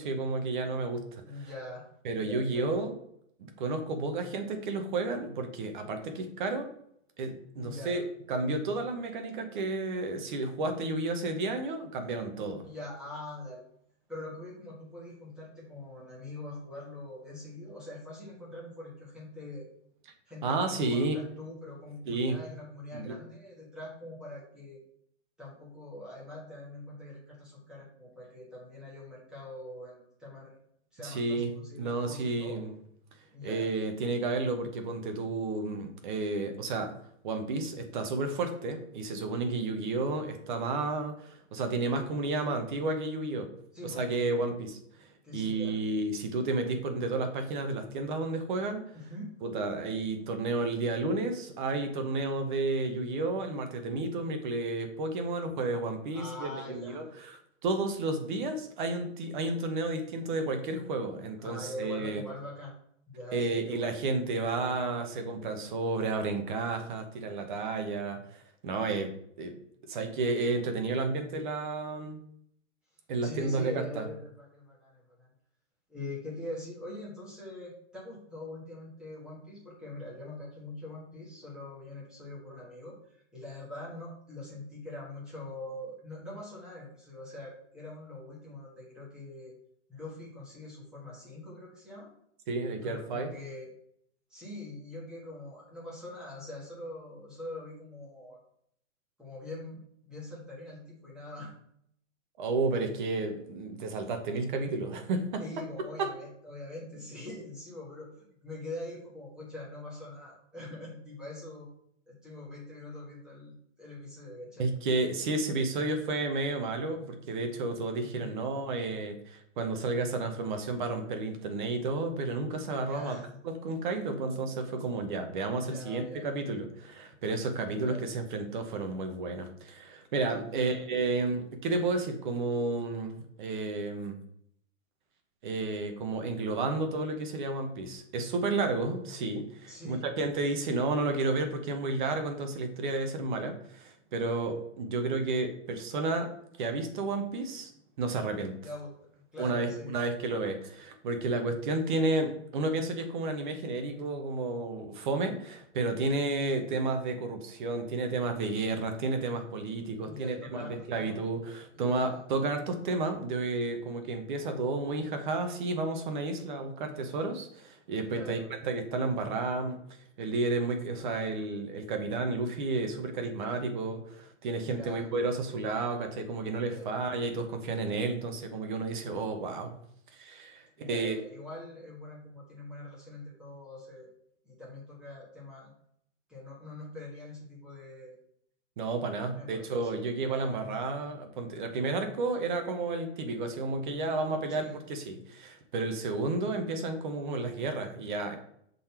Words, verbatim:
Sí, como que ya no me gusta. Ya, Pero ya, claro. Yu-Gi-Oh! Conozco poca gente que lo juegan porque aparte que es caro, eh, no Ya, sé, cambió todas las mecánicas que si jugaste Yu-Gi-Oh! Hace diez años, cambiaron todo. ya, ah, dale. Pero lo que voy como tú podías juntarte con amigos a jugarlo bien seguido. O sea, es fácil encontrar, mejor dicho, gente, gente Ah, como cuando estás sí, tú, pero con comunidad, hay sí. una comunidad Yo- grande detrás como para que tampoco, además teniendo en cuenta que las cartas son caras, como para que también haya un mercado en el que sea más, sea más fácil sí, conseguir los no, cofres y todo. sí. Ya, Eh, tiene que haberlo porque ponte tú, mm, eh, o sea, One Piece está súper fuerte y se supone que Yu-Gi-Oh está más, o sea, tiene más comunidad más antigua que Yu-Gi-Oh, sí, o sea, pues, que One Piece. que sí, ya. Y si tú te metís por de todas las páginas de las tiendas donde juegan, Ujú. puta, hay torneos el día lunes, hay torneos de Yu-Gi-Oh, el martes de Mito, el miércoles Pokémon, el jueves One Piece, viernes Ah, ya. Yu-Gi-Oh. Todos los días hay un, ti- hay un torneo distinto de cualquier juego, Ah, ya, igual, entonces... igual bacán. Ya, sí, Eh, qué y la bueno. gente va, se compran sobres, abren cajas, tiran la talla. No, eh, eh, sabes que es entretenido el ambiente en, la, en las Sí, tiendas sí, de cartas. es, es ba- es bacán, es bacán. Eh, ¿qué te iba a decir? Oye, entonces, ¿te ha gustado últimamente One Piece? Porque mira, yo no cacho mucho One Piece, solo vi un episodio por un amigo y la verdad no lo sentí que era mucho, no, no pasó nada en el episodio, o sea, era un, lo último donde creo que Luffy consigue su forma cinco, creo que se llama. Sí, de Gear Entonces, como cinco. que sí, y yo que como no pasó nada, o sea, solo, solo lo vi como, como bien, bien saltarín al tipo y nada más. Oh, pero es que mm, te saltaste mil capítulos. Sí, po, obviamente, obviamente, sí, sí, po, pero me quedé ahí, fue como, pucha, no pasó nada. Y para eso estuvimos veinte minutos viendo el, el episodio, ¿cachai? Es que sí, ese episodio fue medio malo, porque de hecho todos dijeron, no, eh, cuando salga esa transformación va a romper el internet y todo, pero nunca se agarró a Ya, con, con Kaido, pues entonces fue como, ya, veamos el ya, siguiente ya, capítulo. Pero esos capítulos que ya, se enfrentó fueron muy buenos. Mira, eh, ya, eh, ¿qué te puedo decir? Como, eh, eh, como englobando todo lo que sería One Piece. Es súper largo, sí. Mucha sí, gente dice, no, no lo quiero ver porque es muy largo, entonces la historia debe ser mala. Pero yo creo que persona que ha visto One Piece no se arrepiente ya, gusta. una Claro, vez, una sí, vez que lo ve. Porque la cuestión tiene, uno piensa que es como un anime genérico, como fome, pero tiene temas de corrupción, tiene temas de guerras, tiene temas políticos, tiene ya toca temas de hartos temas. esclavitud, toma, toca hartos temas, de, como que empieza todo muy jaja, sí, vamos a una isla a buscar tesoros, y después te das Claro, cuenta que está la embarrada, el líder es muy, o sea, el, el capitán Luffy es súper carismático, tiene gente muy ya, poderosa a su lado, ¿cachai? Como que no le ya. falla y todos confían en él, entonces como que uno dice, oh, wow. Ya, ya. Igual es buena como tienen buena relación entre todos eh, y también toca temas que no, no, no esperaría en ese tipo de, No, para de nada. anime, De por así hecho, yo decirlo. quedé para la Ya, embarrada. Ponte- el primer arco era como el típico, así como que ya vamos a pelear sí, porque sí. Pero el segundo empiezan como con las guerras y ya.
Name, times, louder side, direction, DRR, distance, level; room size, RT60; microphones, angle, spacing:
voice 1, 0.0-1.2 2.0-2.9 3.4-6.7 7.2-8.0 8.3-12.6 20.4-21.2 22.1-22.4 22.9-23.1 31.0-31.5 31.8-32.7 33.4-36.9 37.2-43.5 43.8-45.1 45.3-48.8 49.4-62.2 63.3-69.6 69.9-72.2 73.1-74.1 92.5-93.3 102.4-105.4 106.0-106.1 114.6-123.2 123.4-134.2 135.4-147.7 148.0-148.6 149.4-169.8 170.2-179.7 180.1-181.1 188.8-198.4, right 3 dB, 40° right, 6 dB, 1.0 m, -32 dB
voice 2, 1.2-1.8 2.3-2.8 7.5-8.0 12.6-13.6 14.1-19.7 20.3-24.8 25.4-30.5 30.9-32.6 33.3-33.7 43.7-44.1 45.2-45.9 48.9-49.4 56.1-57.1 61.4-62.7 63.1-64.0 73.2-75.3 75.9-89.5 89.9-92.1 92.8-93.7 94.3-98.4 99.2-101.6 105.4-111.7 112.1-114.7 118.0-118.3 122.7-123.3 125.5-126.3 127.8-128.1 130.4-130.8 139.7-140.1 148.6-148.9 149.2-149.9 160.0-161.2 161.7-162.2 166.8-167.0 168.0-168.5 174.6-175.1 176.7-177.0 180.8-184.1 184.4-185.7 186.3-188.2 189.1-189.7 190.3-190.6 194.5-194.8, left 2 dB, ahead, -6 dB, 1.5 m, -43 dB
6.4 x 4.0 x 4.3 m, 0.69 s
hypercardioid pair, 165°, 39 cm